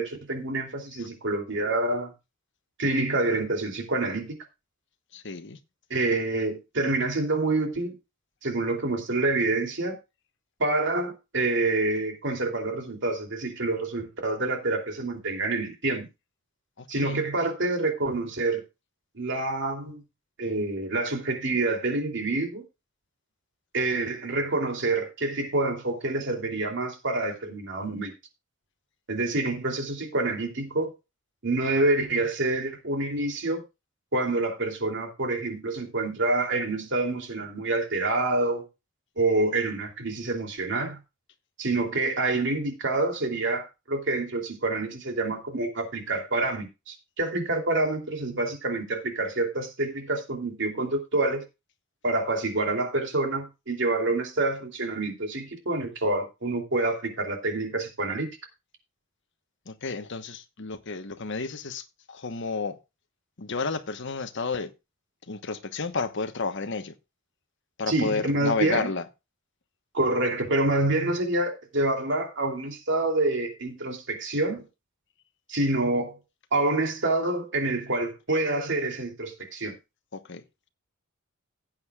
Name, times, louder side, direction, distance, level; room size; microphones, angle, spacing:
voice 1, 0.0-2.1 2.8-4.4 5.9-8.0 8.4-10.0 10.6-16.1 16.9-18.6 19.1-20.0 20.4-22.6 23.7-28.1 29.1-30.9 31.4-33.6 34.1-38.7 39.2-41.0 41.6-51.4 52.0-58.3 67.9-68.9 69.9-74.7 75.5-76.2 76.5-79.8, right 2 dB, 60° right, 2.9 m, -27 dB
voice 2, 5.1-5.6 16.8-17.2 59.7-62.8 63.4-64.7 65.3-66.9 67.8-69.1 80.1-80.4, left 4 dB, 60° left, 1.1 m, -31 dB
16.5 x 8.3 x 2.4 m
head